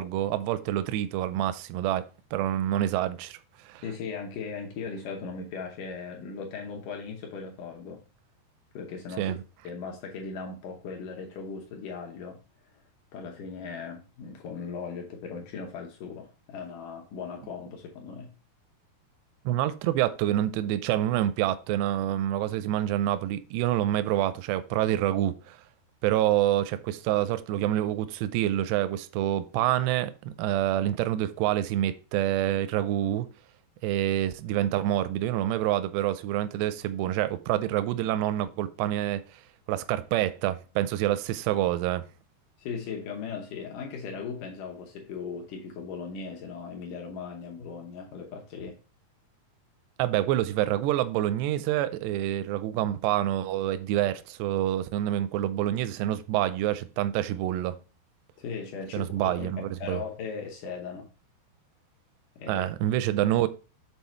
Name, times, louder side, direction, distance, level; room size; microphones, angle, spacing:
voice 1, 0.0-3.4 3.6-3.8 9.2-9.4 19.5-25.6 26.0-33.3 33.8-39.4 39.7-42.1 50.0-57.8 58.9-60.0 62.5-63.5, right 13 dB, 85° right, 2.6 m, -27 dB
voice 2, 3.8-8.0 8.7-9.4 9.6-12.4 13.1-18.3 42.6-48.8 58.4-61.1 62.4-62.7, left 5 dB, 75° left, 2.0 m, -38 dB
7.3 x 3.9 x 4.3 m
omnidirectional pair, 4.9 m